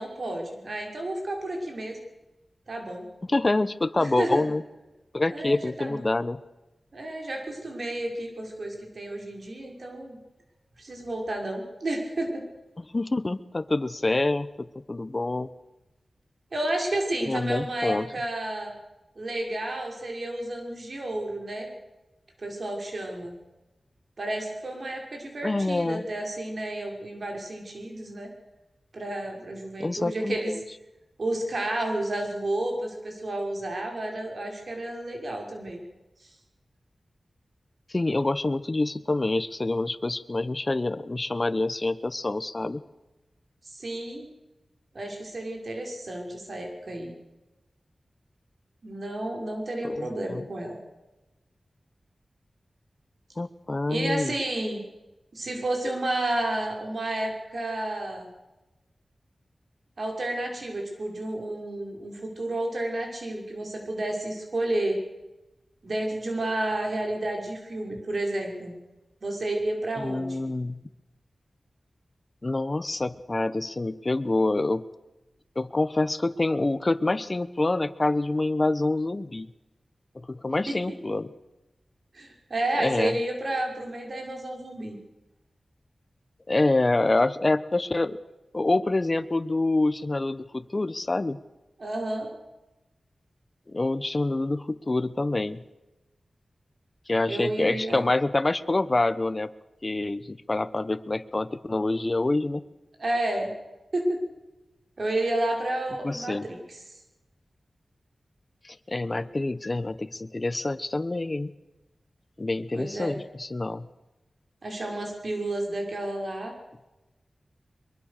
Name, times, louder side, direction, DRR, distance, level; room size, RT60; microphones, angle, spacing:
voice 1, 0.0-2.0 2.7-3.1 4.0-4.4 5.3-6.1 6.9-10.2 10.8-12.4 16.5-18.7 19.2-21.7 22.4-23.4 24.2-28.3 28.9-30.5 31.2-35.8 43.7-44.3 44.9-47.1 48.8-50.8 53.9-54.8 55.3-58.3 60.0-65.0 65.8-68.7 69.2-70.4 80.7-81.0 82.1-85.0 91.8-92.3 97.3-98.1 103.0-103.5 103.9-104.2 105.0-106.8 112.7-113.2 114.6-116.5, right 1 dB, 60° right, 2 dB, 5.7 m, -31 dB
voice 2, 3.3-4.6 5.1-6.4 12.9-15.5 17.3-18.1 25.4-26.0 29.8-30.6 37.9-42.8 49.8-50.4 53.4-54.3 70.0-70.8 72.4-74.8 75.5-79.5 80.1-81.3 82.8-83.1 86.5-88.2 88.5-91.4 93.7-95.6 97.1-99.5 99.8-102.6 106.0-106.5 108.6-111.5 112.4-113.9, left 2 dB, 35° left, 13 dB, 1.1 m, -26 dB
22.5 x 22.5 x 6.8 m, 1.0 s
wide cardioid pair, 70°, 0 cm